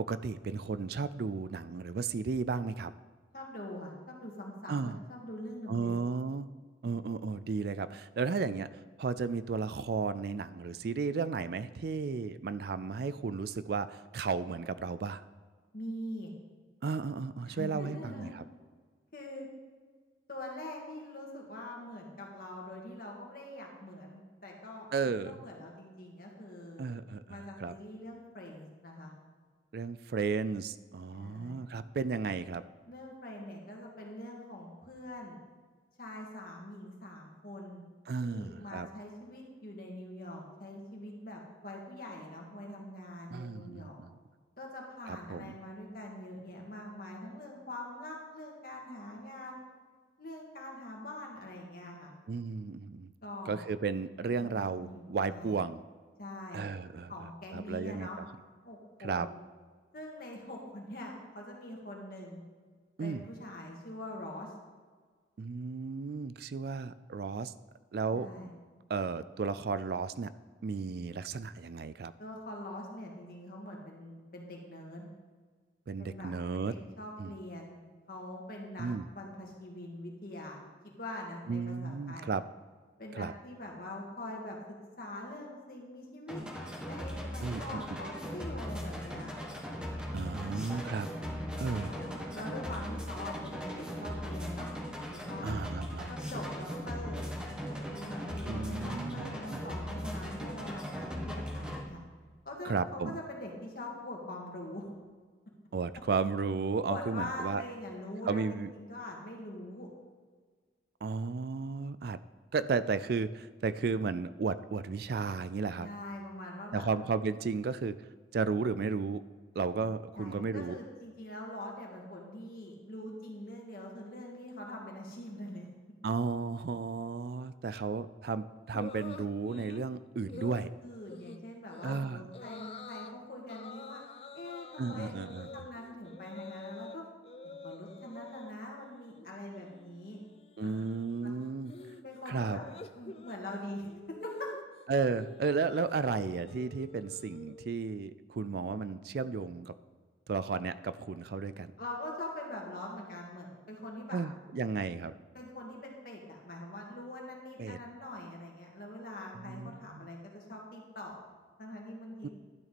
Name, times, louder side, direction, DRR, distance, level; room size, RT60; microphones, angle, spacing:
voice 1, 0.0-2.9 4.7-5.0 5.7-6.5 6.8-8.7 9.0-15.2 16.8-18.4 24.9-25.4 26.8-27.7 29.7-32.6 38.1-38.9 43.3-44.1 45.1-45.5 52.3-53.1 53.5-55.8 56.5-57.1 57.5-58.1 59.0-59.3 63.0-63.3 65.4-67.5 67.9-68.3 68.9-70.3 70.6-72.1 75.9-76.7 77.2-77.3 78.8-79.1 81.5-82.4 83.2-83.3 87.4-87.8 90.1-91.1 91.6-91.9 95.4-96.1 98.5-99.6 102.7-103.2 105.7-107.6 108.3-108.7 111.0-112.2 112.5-115.9 116.7-118.0 118.3-119.2 119.6-120.8 126.0-130.7 131.8-132.3 134.8-135.5 140.6-141.7 142.3-142.6 144.9-149.7 150.3-151.7 154.1-155.1 157.6-157.8 159.4-160.1 162.2-162.3, right 4 dB, 55° right, 15 dB, 0.3 m, -34 dB
voice 2, 3.3-6.0 15.7-16.3 17.5-18.3 19.1-19.5 20.3-24.9 25.2-26.9 27.3-29.1 31.1-31.6 32.9-35.4 36.0-44.0 44.6-49.6 50.2-52.1 53.2-53.6 54.4-55.0 55.3-55.6 56.2-56.7 57.1-58.2 58.6-59.3 59.9-62.4 63.0-64.5 68.1-68.5 72.2-75.1 76.0-77.8 78.1-80.6 81.0-82.3 83.0-86.4 86.9-89.5 91.3-94.7 95.1-95.7 96.1-102.0 102.5-104.9 106.9-109.9 115.8-116.9 119.7-119.8 120.2-125.7 130.3-130.4 130.8-134.0 134.3-137.0 137.4-140.2 140.6-141.3 141.8-142.7 142.9-144.5 151.8-154.2 155.3-161.2 161.6-162.3, left 1 dB, 50° left, -1 dB, 2.1 m, -44 dB
sound 1, 86.3-101.8, equal, 5° right, 1.3 m, -39 dB
sound 2, 128.7-129.9 130.3-130.7 131.1-131.4 131.7-132.0 132.3-133.1 133.5-137.0 137.2-138.5 138.9-139.3 139.5-147.7, left 3 dB, 30° left, 0.4 m, -47 dB
12.0 x 9.1 x 4.2 m, 1.5 s
head